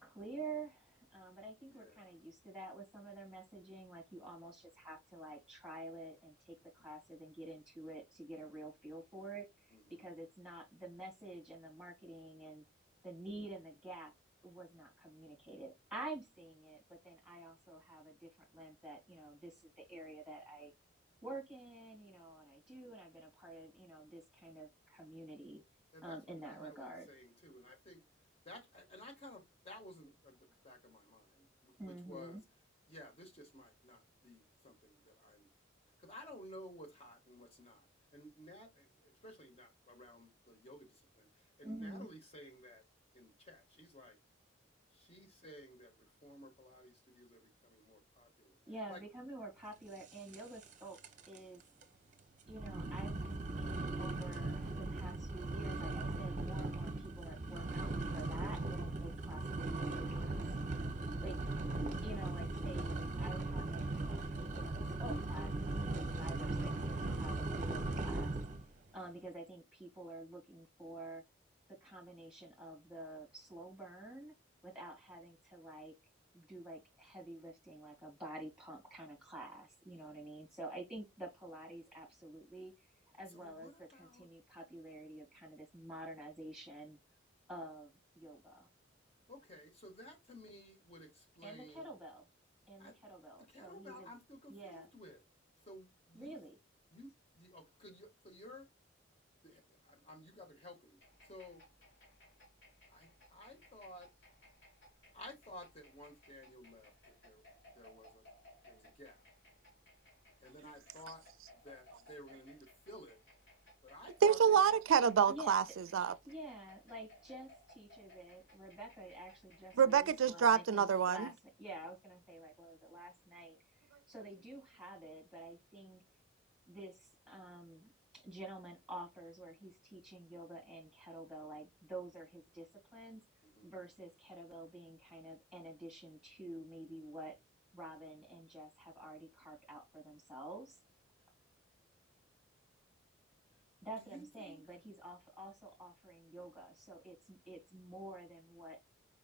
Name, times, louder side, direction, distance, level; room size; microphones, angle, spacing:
voice 1, 0.0-12.6 13.0-14.1 14.4-20.7 21.2-25.6 26.0-27.1 31.8-32.4 41.6-42.1 48.7-51.0 51.3-51.6 52.5-60.2 61.2-61.4 62.0-68.3 68.9-71.2 71.7-74.3 74.6-75.9 76.3-82.9 83.1-87.0 87.5-88.7 91.4-92.3 92.7-94.1 94.5-94.9 96.1-96.6 115.3-115.5 116.2-121.3 121.6-126.0 126.7-133.2 133.6-137.3 137.7-140.7 143.8-148.8, right 1 dB, 5° right, 2.2 m, -50 dB
voice 2, 1.7-2.2 9.7-10.1 25.9-28.0 28.4-32.4 32.9-35.5 36.0-37.8 38.1-42.8 43.1-44.2 44.9-48.6 48.9-49.0 50.2-50.5 61.2-61.7 62.7-63.2 83.3-84.3 89.3-91.9 92.8-93.0 93.4-95.2 95.6-96.4 96.9-98.7 99.4-101.0 101.3-101.6 102.9-104.1 105.1-106.9 107.2-107.4 107.7-108.2 108.7-109.2 110.4-111.2 111.6-113.2 113.8-114.7 133.4-133.7 144.0-144.6, left 1 dB, 30° left, 1.0 m, -55 dB
sound 1, 50.3-50.7 51.0-51.4 51.8-51.9 52.5-68.6, right 2 dB, 40° right, 0.7 m, -39 dB
sound 2, 101.0-120.3, left 1 dB, 70° left, 3.4 m, -63 dB
voice 3, 114.2-116.1 119.8-121.3, right 7 dB, 90° right, 0.4 m, -28 dB
5.1 x 4.1 x 2.4 m
head